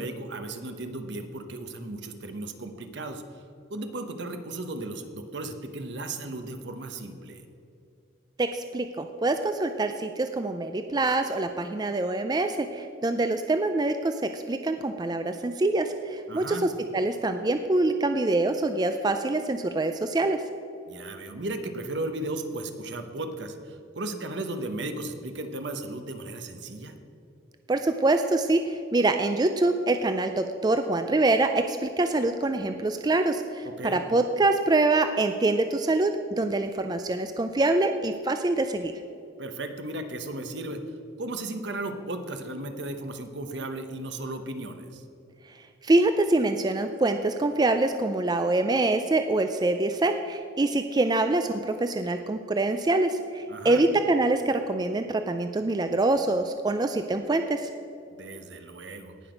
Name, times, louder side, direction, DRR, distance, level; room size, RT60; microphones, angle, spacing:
voice 1, 0.0-3.4 3.7-7.4 16.3-16.6 20.9-26.9 33.6-34.0 39.4-40.8 41.2-45.0 53.5-53.8 58.1-59.1, right 2 dB, 65° right, 7 dB, 1.0 m, -35 dB
voice 2, 8.4-20.4 27.7-38.9 45.8-57.7, right 2 dB, 20° right, 8 dB, 0.4 m, -25 dB
18.0 x 6.1 x 5.1 m, 2.7 s
head